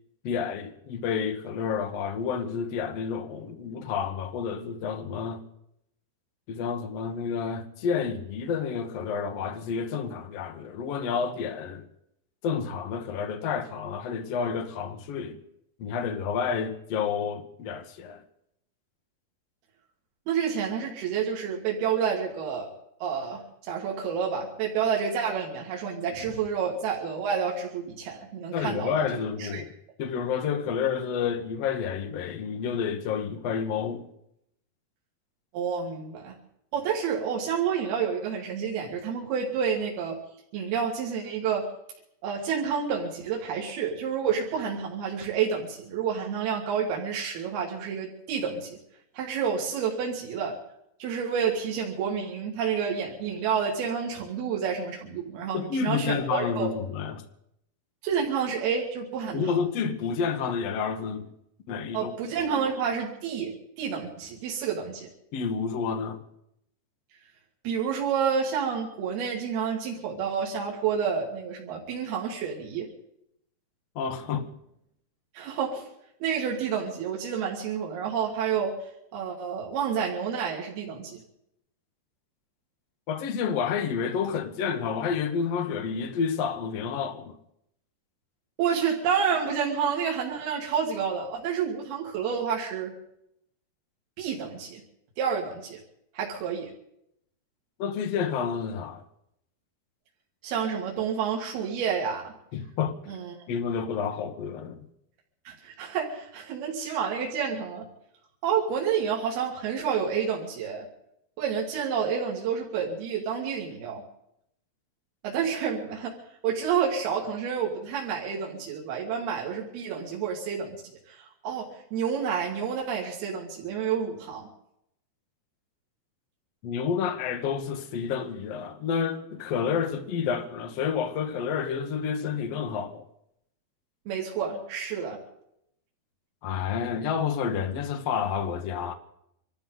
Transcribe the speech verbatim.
点一杯可乐的话，如果你是点那种无糖的，或者是叫什么，就像什么那个健怡的那个可乐的话，就是一个正常价格。如果你要点正常的可乐，就带糖的，还得交一个糖税，你还得额外交点钱。那这个钱它是直接就是被标在这个呃，假如说可乐吧，被标在这个价格里面，他说你在支付的时候再额外的要支付一笔钱，你能看到额外支付。就比如说这个可乐是一块钱一杯，你就得交一块一毛五。哦，明白。哦，但是哦，香波饮料有一个很神奇的点，就是他们会对那个饮料进行一个呃健康等级的排序，就如果是不含糖的话，就是 A 等级；如果含糖量高于百分之十的话，就是一个 D 等级。它是有四个分级的，就是为了提醒国民它这个饮饮料的健康程度在什么程度。然后你实际上选择以后，最健康的是 A， 就是不含糖。如果说最不健康的饮料是哪一种？哦，不健康的话是 D D 等级，第四个等级。比如说呢？比如说像国内经常进口到新加坡的那个什么冰糖雪梨。哦。然后那个就是 D 等级，我记得蛮清楚的。然后还有呃旺仔牛奶也是 D 等级。哇，这些我还以为都很健康，我还以为冰糖雪梨对嗓子挺好的。我去，当然不健康，那个含糖量超级高的啊！但是无糖可乐的话是 B 等级，第二个等级还可以。那最健康的是啥？像什么东方树叶呀，嗯，听着就不咋好喝。那起码那个健康啊！哦，国内饮料好像很少有 A 等级，我感觉见到的 A 等级都是本地当地的饮料啊。但是我知道少，可能是因为我不太买 A 等级的吧，一般买的是 B 等级或者 C 等级。哦，牛奶，牛奶也是 C 等级的，因为有乳糖。牛奶都是 C 等级的，那可乐是 B 等的，所以我喝可乐其实是对身体更好。没错，是的。哎，要不说人家是发达国家，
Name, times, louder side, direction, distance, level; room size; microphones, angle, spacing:
voice 1, 0.2-5.4 6.5-11.9 12.4-15.4 15.8-18.2 28.5-29.7 30.0-34.1 55.5-57.2 59.3-61.3 61.7-62.1 65.3-66.2 73.9-74.5 83.1-87.4 97.8-99.0 102.5-102.9 103.5-104.9 126.6-133.0 136.4-138.9, left 6 dB, 80° left, 1.4 m, -29 dB
voice 2, 20.3-22.7 23.0-28.9 29.4-29.6 35.5-36.4 36.7-40.2 40.5-41.7 42.2-48.8 49.2-50.6 51.0-56.8 58.0-59.6 61.9-65.1 67.6-72.9 75.3-75.9 76.2-78.8 79.1-81.1 88.6-92.9 94.2-94.8 95.2-95.8 96.2-96.7 100.4-102.3 103.1-103.3 105.5-107.9 108.4-110.9 111.4-114.0 115.2-116.2 116.4-120.8 121.1-124.5 134.1-135.2, right 7 dB, 70° right, 3.9 m, -29 dB
26.0 x 13.0 x 3.9 m
omnidirectional pair, 4.7 m